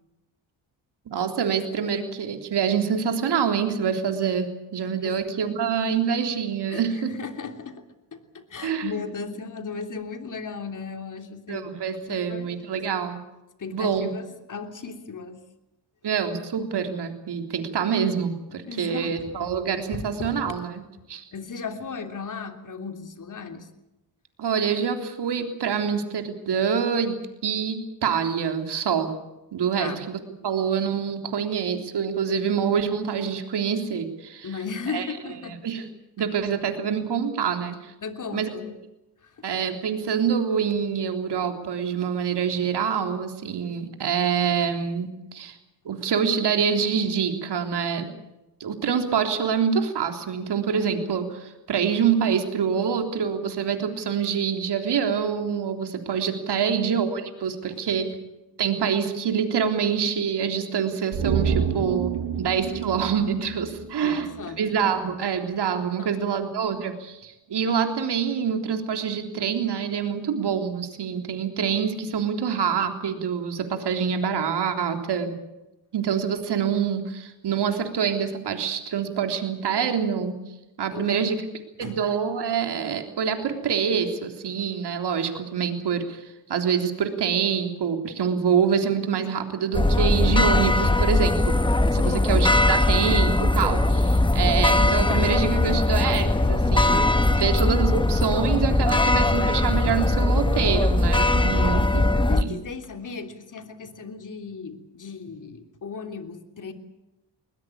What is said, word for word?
Nossa, mas primeiro que, que viagem sensacional, hein, que você vai fazer. Já me deu aqui uma invejinha. Meu, tá ansiosa, vai ser muito legal, né? Eu acho assim, Vai ser muito legal. Bom, expectativas altíssimas. é, super, né? E tem que estar mesmo, porque é Exato. só um lugar sensacional, né? Você já foi pra lá, pra algum desses lugares? Olha, eu já fui para Amsterdã e Itália só. Do resto que Tá, você falou, eu não conheço. Inclusive, morro de vontade de conhecer. mas Depois até você vai me contar, né? eu Mas conto. é, pensando em Europa de uma maneira geral, assim, é, o que eu te daria de dica, né? O transporte lá é muito fácil. Então, por exemplo, para ir de um país para o outro, você vai ter a opção de ir de avião, ou você pode até ir de ônibus, porque tem país que literalmente a distância são tipo dez quilômetros. É Nossa, bizarro, é bizarro, uma coisa do lado da outra. E lá também o transporte de trem, né, ele é muito bom, assim, tem trens que são muito rápidos, a passagem é barata. Então, se você não, não acertou ainda essa parte de transporte interno, a primeira dica que eu te dou é olhar por preço, assim, né? Lógico, também por, às vezes por tempo, porque um voo vai ser muito mais rápido do que ir de ônibus, por exemplo, se você quer otimizar tempo e tal. É, então, a primeira dica que eu te dou é essa, assim, ver todas as opções e aquela que vai se encaixar melhor no seu roteiro, né? eu pesquisei, sabia? Tipo assim, essa questão de, de ônibus, trem.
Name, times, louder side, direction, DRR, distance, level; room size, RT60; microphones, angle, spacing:
voice 1, 1.1-7.2 8.6-8.9 11.5-13.2 13.7-14.1 16.0-20.8 21.1-21.3 24.4-29.1 29.5-34.5 34.9-35.1 35.4-35.9 36.2-37.9 38.3-38.5 39.4-45.6 45.9-48.1 48.6-58.2 58.6-64.3 64.6-75.4 75.9-80.3 80.8-81.4 81.8-91.6 91.9-102.0 102.4-102.5, right 7 dB, 65° right, 5 dB, 3.6 m, -26 dB
voice 2, 6.7-7.8 8.1-11.7 12.1-12.5 13.6-15.4 18.7-19.5 20.3-20.6 21.3-23.7 29.7-30.0 34.4-35.6 38.0-38.7 39.2-39.5 56.5-56.6 57.7-57.8 64.0-64.6 66.0-66.2 80.9-81.3 81.8-82.0 92.0-92.3 101.5-106.7, left 5 dB, 45° left, 6 dB, 3.3 m, -36 dB
sound 1, 61.1-64.5 64.8-64.9, right 7 dB, 85° right, 5.6 m, -28 dB
sound 2, 89.7-102.4, left 2 dB, 10° left, 1.2 m, -20 dB
21.0 x 20.0 x 8.7 m, 0.96 s
cardioid pair, 85°, 44 cm